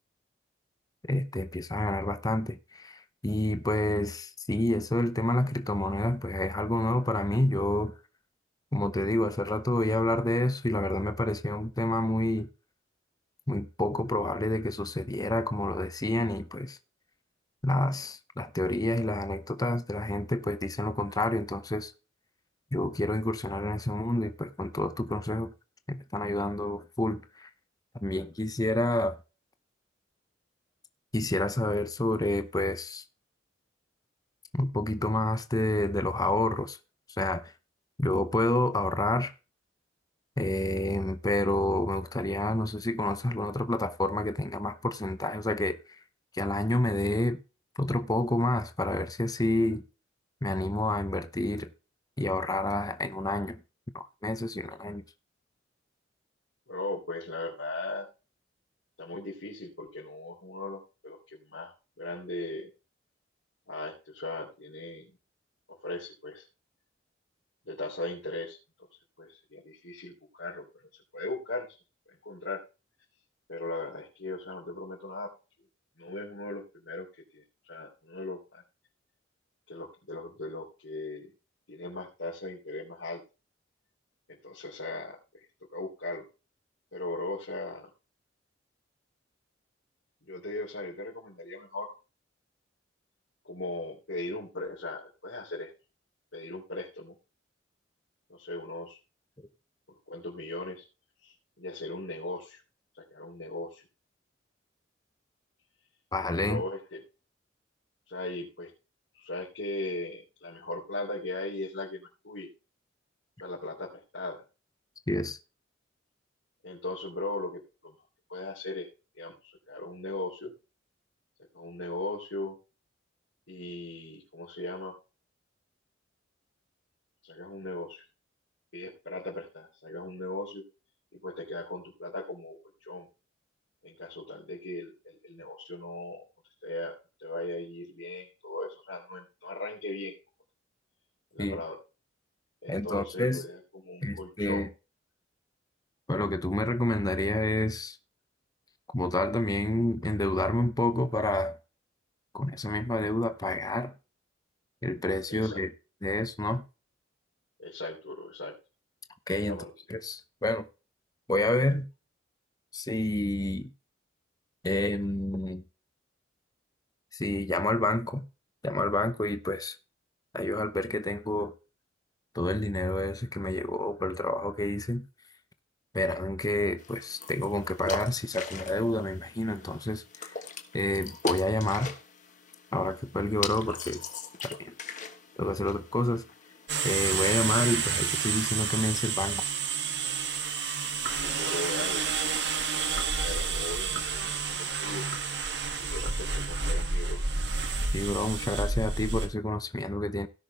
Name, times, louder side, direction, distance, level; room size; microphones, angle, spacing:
voice 1, 1.1-7.9 8.7-12.5 13.5-16.8 17.6-21.9 22.7-25.5 25.9-27.5 28.0-29.2 31.1-33.0 34.5-36.8 37.2-37.5 38.0-39.3 40.4-45.8 46.3-47.4 47.8-49.8 50.4-51.7 52.2-53.6 53.9-55.0 106.1-106.6 115.1-115.4 141.4-141.6 142.7-143.4 144.0-144.7 146.1-148.0 148.9-151.6 152.3-153.9 154.8-155.7 156.0-156.6 159.3-159.6 159.9-160.7 161.3-161.9 162.7-163.7 164.6-165.6 167.1-168.2 168.6-169.8 170.3-171.5 172.3-175.0 175.9-180.4 180.7-181.9 182.7-184.0 184.4-184.7 185.4-186.2 186.8-189.4 197.9-200.3, left 1 dB, 20° left, 0.7 m, -29 dB
voice 2, 56.7-58.1 59.0-62.7 63.7-65.1 65.8-66.4 67.6-68.6 69.2-70.6 71.1-71.7 72.2-72.6 73.5-75.3 76.0-77.1 77.3-78.6 79.7-81.3 81.7-83.2 84.3-85.4 85.7-86.3 86.9-87.9 90.2-91.9 93.4-95.7 96.3-97.1 98.3-99.0 100.1-100.8 101.2-102.6 102.9-103.8 106.3-107.0 108.1-108.7 109.1-112.5 113.4-114.4 116.6-117.9 118.3-118.9 119.1-120.5 121.5-122.6 123.5-124.9 127.2-128.0 128.7-130.6 131.1-132.6 132.8-133.1 133.8-136.2 136.6-140.1 141.3-141.8 142.6-144.6 155.3-155.7 157.6-158.5 159.5-159.7 191.1-192.0 192.7-195.1 195.8-197.2, left 2 dB, 80° left, 3.2 m, -38 dB
sound 1, 176.8-187.3, left 5 dB, 40° left, 1.3 m, -40 dB
sound 2, 186.7-199.3, right 5 dB, 60° right, 1.9 m, -30 dB
17.0 x 6.2 x 3.3 m
head